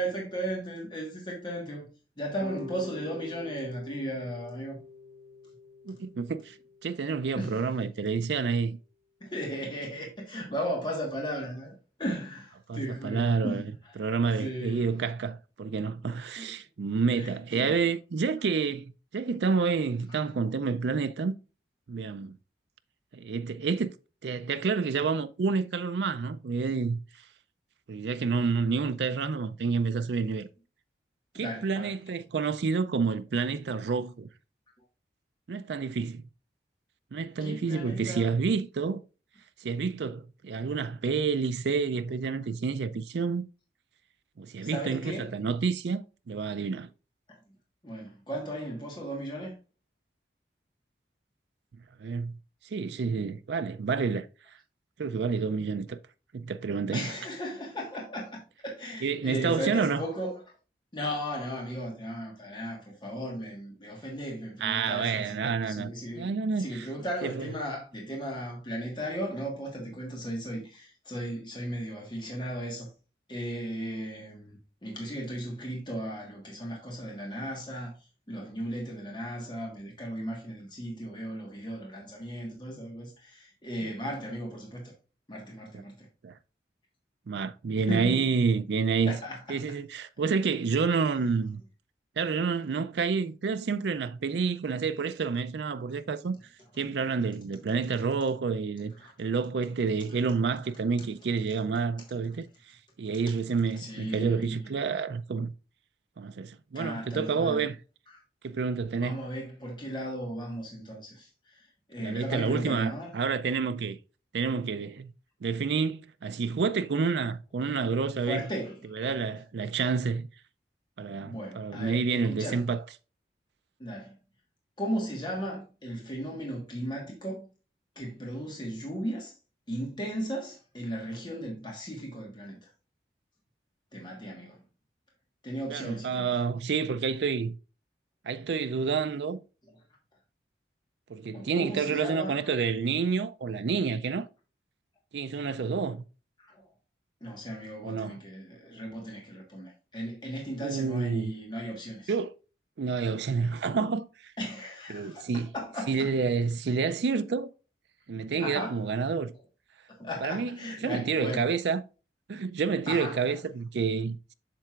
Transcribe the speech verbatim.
Exactamente, es exactamente. Ya está en un pozo de dos millones en la trivia, amigo. Che, tenemos que ir a un programa de televisión ahí. Vamos a pasar palabras, ¿no? A pasar palabras, el programa de, sí. de Guido Casca, ¿por qué no? Meta. Eh, a ver, ya que, ya que estamos ahí, que estamos con el tema del planeta, veamos. Este, este te, te aclaro que ya vamos un escalón más, ¿no? Porque, porque ya que no, no, ni uno está errando, tengo que empezar a subir el nivel. ¿Qué claro, planeta claro. es conocido como el planeta rojo? No es tan difícil. No es tan difícil porque si has visto, si has visto algunas pelis, series, especialmente de ciencia ficción, o si has visto incluso esta noticia, le vas a adivinar. Bueno, ¿cuánto hay en el pozo? ¿Dos millones? A ver, sí, sí, sí, vale, vale, la, creo que vale dos millones esta, esta pregunta. ¿Necesitas opción o no? Poco... No, no, amigo, no, para nada, por favor, me, me ofende. Me ah, bueno, no, no, no. Si, si, no, no, no. Si me preguntan algo de tema, de tema planetario, no, posta, te cuento, soy, soy, soy, soy medio aficionado a eso. Eh, inclusive estoy suscrito a lo que son las cosas de la NASA, los newsletters de la NASA, me descargo imágenes del sitio, veo los videos, los lanzamientos, todas esas cosas. Eh, Marte, amigo, por supuesto. Marte, Marte, Marte. Mar, bien ahí, bien ahí. Sí, sí, sí. Vos sabés que yo no, claro, yo no, no caí, claro, siempre en las películas, por eso lo mencionaba por si acaso, siempre hablan del, del planeta rojo, y del el loco este de Elon Musk que también que quiere llegar a Marte, todo, ¿viste? Y ahí recién me, sí. me cayó los bichos, claro, ¿cómo, cómo es eso? Bueno, ah, te toca a vos a ver, ¿qué pregunta tenés? Vamos a ver por qué lado vamos entonces. Eh, esta es la última, ¿no? Ahora tenemos que, tenemos que definir, así, jugate con una, con una grosa, ¿ves? Te va a dar la, la chance para, bueno, para medir bien el desempate. Dale. ¿Cómo se llama el fenómeno climático que produce lluvias intensas en la región del Pacífico del planeta? Te maté, amigo. Tenía opciones. Uh, sí, porque ahí estoy, ahí estoy dudando, porque tiene que estar relacionado con esto del niño o la niña, ¿que no? ¿Quién es uno de esos dos? No sé, amigo, vos, no. tenés, que, vos tenés que responder. En, en esta instancia no hay, no hay opciones. Yo, no hay opciones. Pero si, si, le, si le acierto, me tiene que dar como ganador. Para mí, yo me tiro de cabeza. Yo me tiro de cabeza porque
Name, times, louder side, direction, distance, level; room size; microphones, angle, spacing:
voice 1, 0.0-1.9 2.2-4.8 7.3-7.6 9.2-11.7 12.0-13.9 14.3-14.9 16.4-16.5 17.1-17.8 20.2-20.3 31.3-31.9 37.4-38.3 44.6-45.3 47.3-47.4 47.8-49.5 56.9-60.4 60.9-72.9 73.3-77.9 78.3-84.9 85.3-86.1 87.8-88.2 89.1-89.6 99.0-99.3 103.7-104.8 106.7-107.7 108.1-108.2 108.9-113.1 118.2-119.0 121.3-122.6 123.8-124.2 124.8-127.5 127.9-129.3 129.7-132.7 133.9-134.6 135.4-136.3 141.3-142.4 146.4-146.7 147.2-152.1 154.4-156.1 158.4-158.8 159.9-161.6 162.9-163.2, equal, 25° left, 1.4 m, -36 dB
sound 1, 2.4-7.5, left 4 dB, 20° right, 0.9 m, -46 dB
voice 2, 5.9-6.6 6.8-8.8 12.7-13.7 14.0-21.4 21.9-22.3 23.1-23.9 24.2-27.0 27.9-30.5 31.3-34.3 35.5-36.2 37.1-39.0 39.6-43.4 44.4-46.9 52.0-52.4 52.7-54.3 55.0-56.0 56.3-57.1 59.0-60.0 64.6-65.9 66.2-66.9 67.2-67.5 86.2-86.3 87.3-89.2 89.5-91.6 92.2-96.4 96.8-98.9 99.2-105.5 106.2-107.8 108.4-109.2 112.0-114.0 114.3-115.1 115.4-118.4 118.9-120.3 121.0-122.8 135.7-137.6 138.2-139.4 141.1-144.3 145.1-146.0 147.8-148.2 150.6-151.3 152.1-152.3 152.8-154.3 154.9-155.5 155.9-157.5 158.1-159.3 160.2-161.8 162.3-164.2, right 5 dB, 75° right, 0.4 m, -29 dB
7.4 x 6.7 x 2.4 m
head